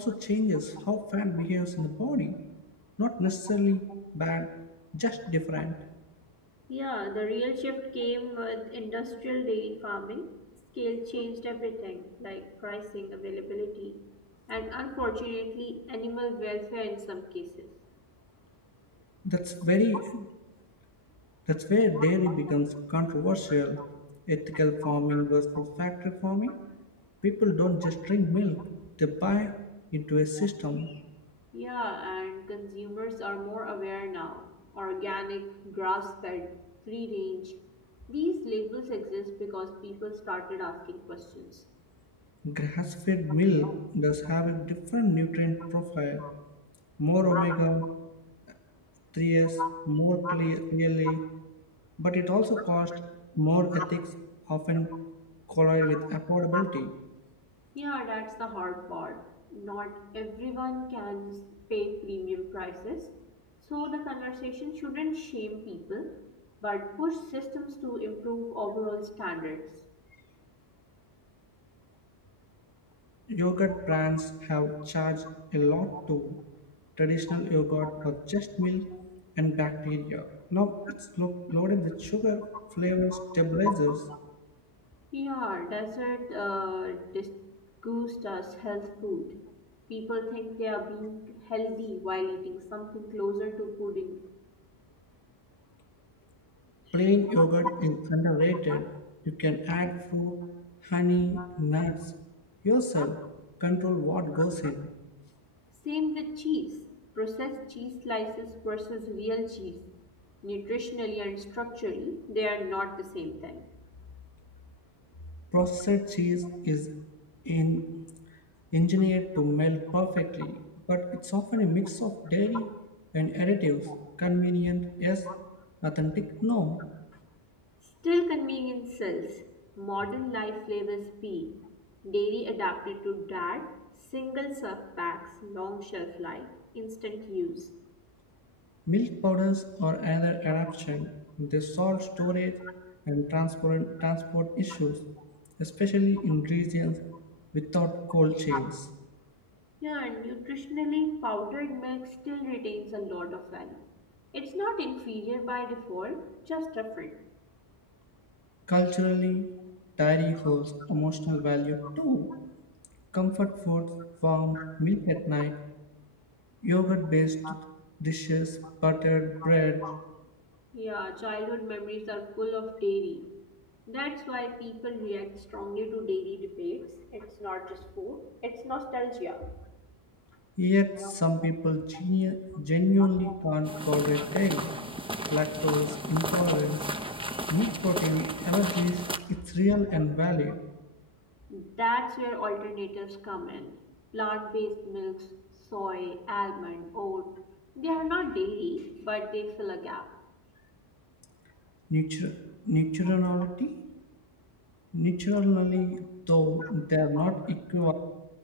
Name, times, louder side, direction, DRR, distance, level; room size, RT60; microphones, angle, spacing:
voice 1, 0.0-2.4 3.0-3.8 4.1-4.5 4.9-5.7 19.2-20.2 21.5-23.8 24.3-26.6 27.2-28.6 29.0-29.5 29.9-31.0 42.4-46.2 47.0-47.8 49.1-49.6 49.9-51.2 52.0-52.9 53.3-54.0 54.5-54.9 55.5-56.9 73.3-75.2 75.5-76.4 77.0-78.9 79.4-80.7 81.2-82.5 82.8-83.9 96.9-98.9 99.2-100.4 100.8-102.0 102.6-103.2 103.6-104.9 115.5-116.9 117.4-117.8 118.7-120.6 120.9-122.7 123.1-123.9 124.2-125.2 125.8-126.8 138.9-141.1 141.4-142.5 143.1-145.0 145.6-147.0 147.5-148.7 158.7-159.5 160.0-162.3 163.1-163.9 164.2-165.5 166.6-167.5 168.0-168.6 168.8-169.8 180.6-184.7 185.3-186.8 187.5-189.0 189.3-190.6 201.9-202.3 202.6-203.7 204.9-207.9, left 2 dB, 20° left, 6 dB, 1.4 m, -27 dB
voice 2, 6.7-10.3 10.7-14.0 14.5-17.7 22.0-22.4 23.8-23.9 24.8-25.2 25.5-25.6 26.5-26.6 31.5-34.5 34.7-36.5 36.9-37.5 38.1-41.6 43.6-43.7 46.2-46.3 47.3-47.5 49.6-49.7 50.2-50.4 53.7-53.9 55.8-56.0 56.5-56.6 57.7-59.2 59.5-61.4 61.7-63.1 63.7-66.1 66.6-69.6 73.7-73.8 75.9-76.0 77.8-77.9 83.1-83.2 83.7-84.2 85.1-87.3 87.8-89.3 89.9-94.2 97.4-97.5 98.7-98.8 101.4-101.5 102.9-103.1 104.3-104.4 105.8-106.7 107.1-109.8 110.4-113.6 123.9-124.0 125.3-125.4 128.0-129.4 129.8-131.5 132.0-133.7 134.1-137.7 140.6-140.7 142.2-142.3 148.5-148.6 149.8-153.8 154.3-156.2 156.5-157.1 164.5-164.7 167.4-167.5 169.4-169.5 169.8-170.0 170.7-173.2 173.9-176.9 177.1-179.5 181.0-181.1 183.0-183.4 184.2-184.3 184.6-184.7 189.9-190.0 191.5-193.8 194.1-195.3 195.7-197.3 197.8-200.1 205.8-205.9 206.6-206.7, left 1 dB, 65° left, 3 dB, 2.7 m, -34 dB
sound 1, 183.7-189.2, right 1 dB, 5° right, 0.9 m, -34 dB
26.5 x 22.5 x 4.9 m, 0.99 s
omnidirectional pair, 1.1 m